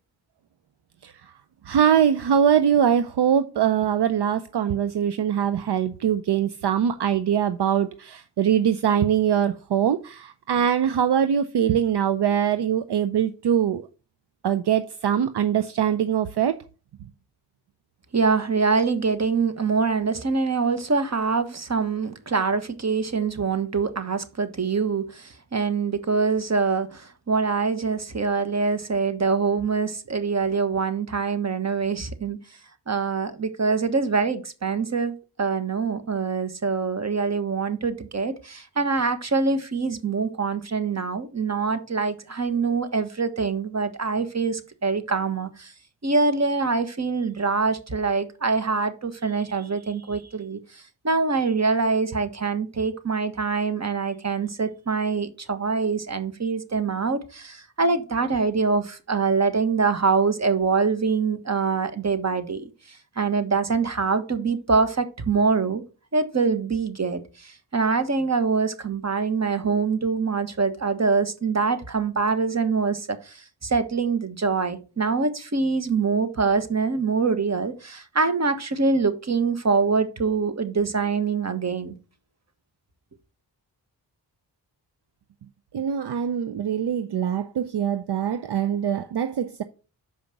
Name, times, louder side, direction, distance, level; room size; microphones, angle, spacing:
voice 1, 1.7-13.8 14.4-16.5 85.7-89.6, right 8 dB, 65° right, 0.6 m, -22 dB
voice 2, 18.1-32.4 32.9-45.7 46.0-50.6 51.0-62.6 63.2-65.8 66.1-81.9, right 4 dB, 35° right, 1.3 m, -24 dB
6.4 x 5.1 x 5.8 m
cardioid pair, 40°, 45 cm